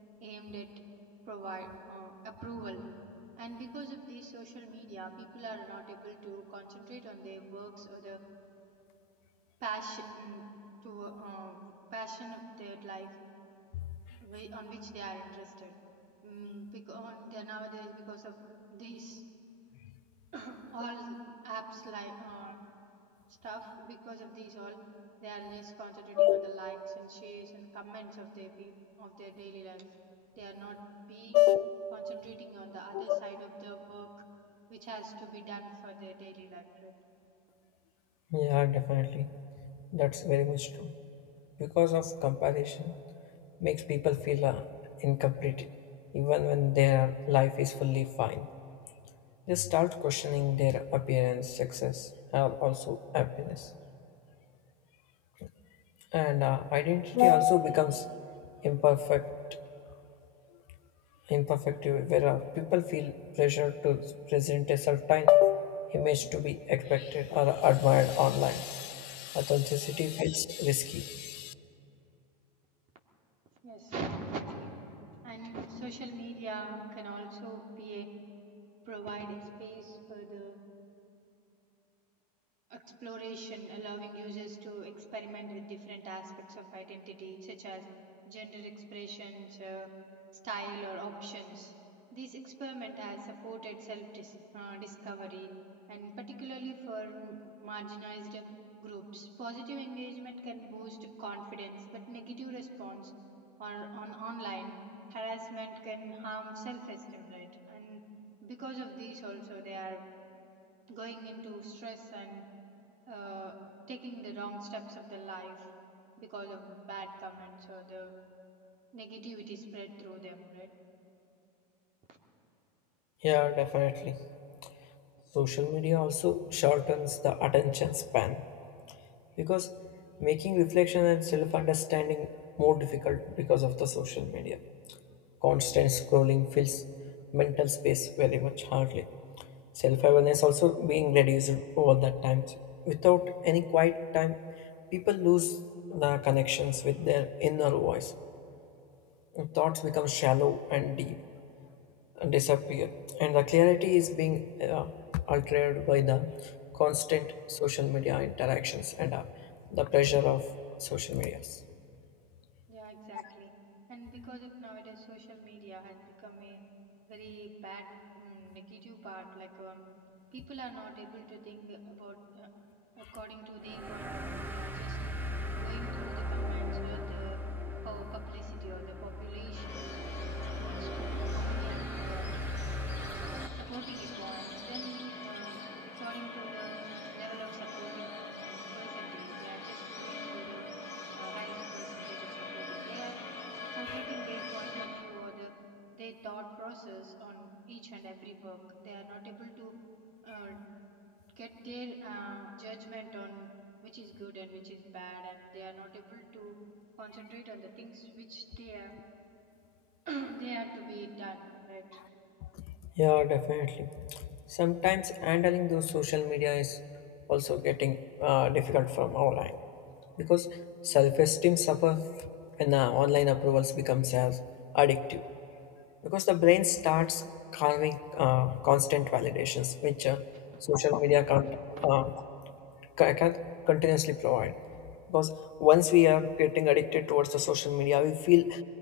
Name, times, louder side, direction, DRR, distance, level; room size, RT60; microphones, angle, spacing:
voice 1, 0.2-0.7 1.3-2.8 3.4-8.2 9.6-10.4 10.8-11.6 11.9-13.1 14.2-15.7 16.2-18.4 18.7-19.2 20.3-21.2 21.4-22.6 23.4-24.8 25.2-28.7 29.0-29.8 30.4-30.8 31.1-31.5 31.9-34.1 34.7-36.9 69.8-70.0 73.6-74.7 75.2-78.1 78.8-80.6 82.7-87.8 88.2-89.9 90.4-91.7 92.1-95.5 95.9-98.4 98.8-103.1 103.6-104.7 105.1-108.0 108.4-110.0 110.9-112.4 113.1-113.6 113.9-115.7 116.2-118.1 118.9-120.7 122.1-122.2 162.7-163.5 163.9-166.6 167.1-167.9 168.2-169.8 170.3-172.5 173.0-175.0 175.6-177.4 177.8-180.0 180.4-182.3 183.5-185.6 186.0-186.8 187.1-190.6 191.1-193.2 193.7-195.5 195.9-199.7 200.2-200.6 201.4-203.5 203.8-206.6 207.0-208.9 210.1-212.0 231.8-231.9, right 3 dB, 40° right, 2 dB, 2.9 m, -44 dB
voice 2, 26.2-26.5 31.3-31.7 32.9-33.2 38.3-39.3 39.9-40.9 41.6-42.9 43.6-44.6 45.0-45.7 46.1-48.5 49.5-53.7 56.1-58.0 58.6-59.3 61.3-71.5 123.2-124.2 125.3-128.4 129.4-129.7 130.2-132.3 132.6-134.6 135.4-136.8 137.3-139.1 139.8-142.6 142.9-144.4 144.9-145.6 145.9-148.1 149.3-151.2 152.2-154.9 155.3-159.3 159.7-160.4 160.8-161.6 213.0-214.2 214.5-216.8 217.3-219.6 220.2-220.6 220.8-222.1 222.6-224.4 224.7-225.2 226.0-227.2 227.5-230.2 230.7-232.1 233.0-233.4 233.7-234.6 235.1-235.3 235.6-238.6, left 15 dB, 60° left, 15 dB, 0.7 m, -27 dB
sound 1, 173.6-183.5, left 1 dB, 10° right, 1.3 m, -37 dB
sound 2, 179.5-194.9, left 3 dB, 15° left, 6.7 m, -43 dB
26.0 x 21.5 x 5.5 m, 2.9 s
hypercardioid pair, 95°, 21 cm